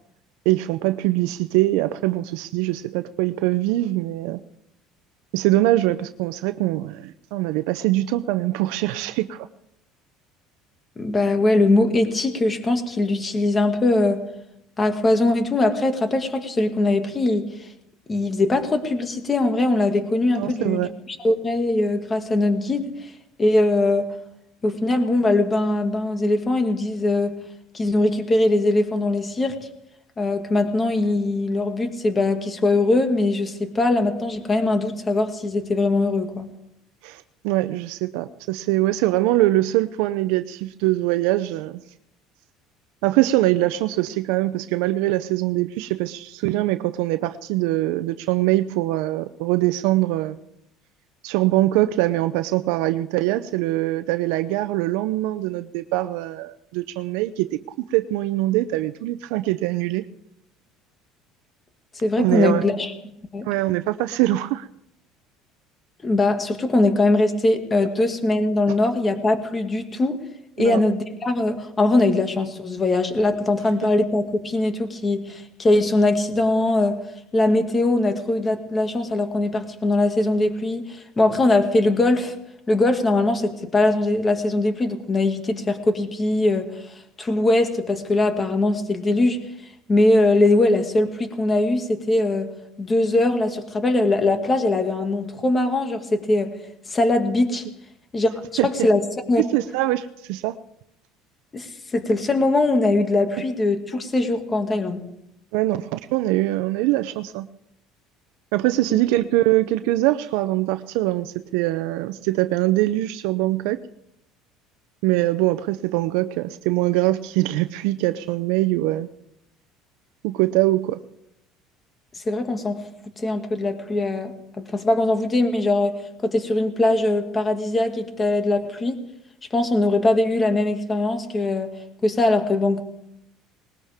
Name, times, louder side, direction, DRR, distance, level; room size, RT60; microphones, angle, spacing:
voice 1, 0.5-4.4 5.3-9.5 20.4-20.9 37.0-41.8 43.0-50.4 51.2-57.6 57.9-60.1 62.2-62.6 63.4-64.7 70.6-70.8 98.6-98.7 99.4-100.6 105.5-107.5 108.5-113.8 115.0-119.1 120.2-121.0, right 16 dB, 80° right, 11 dB, 0.6 m, -23 dB
voice 2, 11.0-14.2 14.8-17.7 18.1-20.9 21.2-23.1 23.4-24.1 24.6-27.3 27.7-29.6 30.2-36.5 62.0-62.9 63.3-63.5 66.0-70.2 70.6-77.0 77.3-82.4 82.7-89.4 89.9-92.5 92.8-96.5 96.9-97.6 98.1-98.3 98.6-99.0 99.3-99.4 101.5-105.0 108.9-109.0 122.1-122.8 123.2-126.0 126.2-129.0 129.5-131.7 132.0-132.8, left 2 dB, 25° left, 6 dB, 2.1 m, -21 dB
20.5 x 19.5 x 3.6 m, 0.80 s
supercardioid pair, 110°, 0 cm